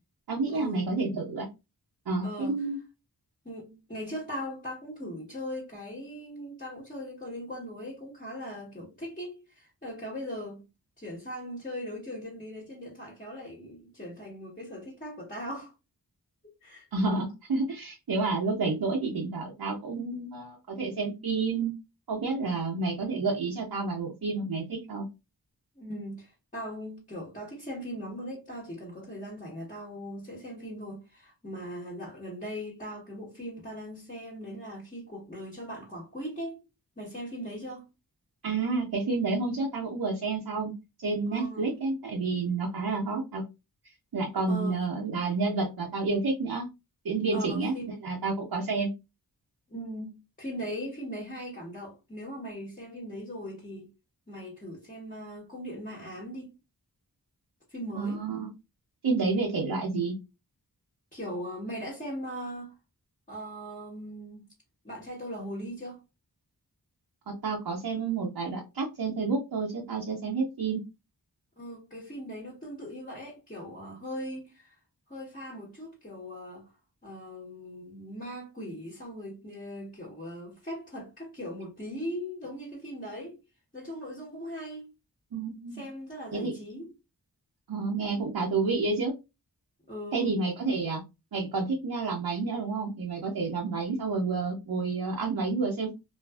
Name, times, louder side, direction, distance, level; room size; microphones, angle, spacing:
voice 1, 0.3-1.5 2.1-2.8 16.9-21.7 22.1-25.1 38.4-40.7 41.0-43.4 44.1-46.7 47.0-47.8 48.0-48.9 57.9-58.5 59.0-60.2 67.3-70.8 85.3-85.8 86.3-86.5 87.7-89.1 90.1-91.0 91.3-95.9, right 3 dB, 70° right, 0.7 m, -29 dB
voice 2, 2.2-2.5 3.4-10.6 11.0-15.7 16.6-16.9 22.5-22.6 25.8-36.6 37.0-37.9 41.3-41.7 44.5-44.9 47.3-48.0 49.7-53.9 54.3-56.5 57.7-58.2 61.1-62.7 63.3-64.4 64.8-66.0 71.6-74.8 75.1-76.7 77.0-83.4 83.7-84.9 85.7-86.9 89.9-90.3, equal, 20° left, 1.1 m, -39 dB
2.5 x 2.4 x 2.3 m
wide cardioid pair, 40°, 39 cm